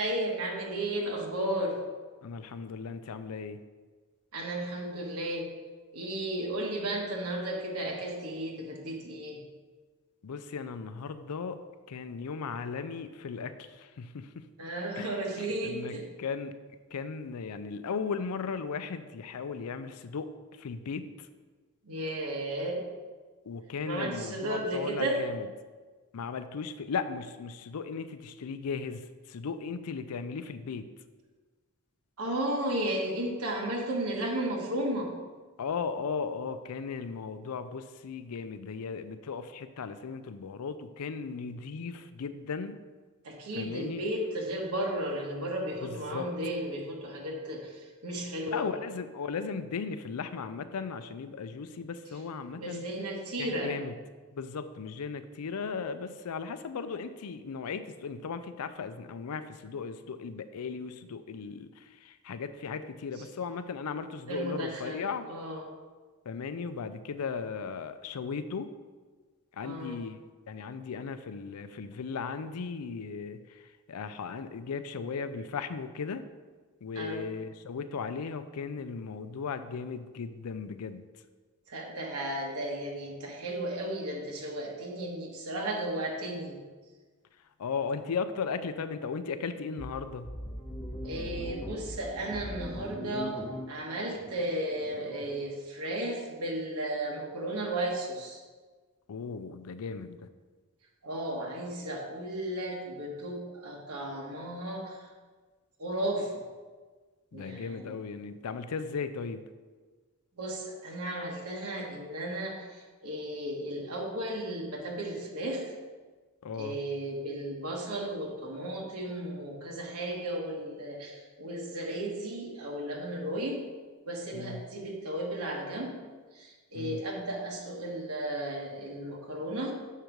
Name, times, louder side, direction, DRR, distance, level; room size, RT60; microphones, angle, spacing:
voice 1, 0.0-1.8 4.3-5.5 5.9-9.4 14.6-16.1 21.8-22.8 23.8-25.2 32.2-35.1 43.2-48.7 52.5-53.7 63.2-63.3 64.3-65.7 69.6-70.0 76.9-77.3 81.7-86.6 91.0-93.4 93.7-98.4 101.0-105.1 105.8-106.4 107.3-107.9 110.4-115.7 116.5-123.6 124.1-126.0 126.3-129.7, right 1 dB, 85° right, -1 dB, 1.3 m, -34 dB
voice 2, 2.2-3.6 10.2-11.6 11.9-14.4 15.0-16.5 16.9-21.3 23.4-25.5 26.1-30.9 35.6-42.8 43.6-44.0 45.8-46.3 48.5-52.8 53.4-53.9 54.3-65.3 66.3-68.7 69.5-70.2 70.5-73.6 73.9-76.2 76.8-81.0 87.6-90.3 99.1-100.2 107.3-109.4 116.4-116.8 124.3-124.6 126.7-127.0, left 5 dB, 90° left, 11 dB, 0.5 m, -36 dB
sound 1, 89.8-95.4, equal, 10° left, 0.7 m, -41 dB
6.6 x 4.6 x 5.1 m, 1.4 s
head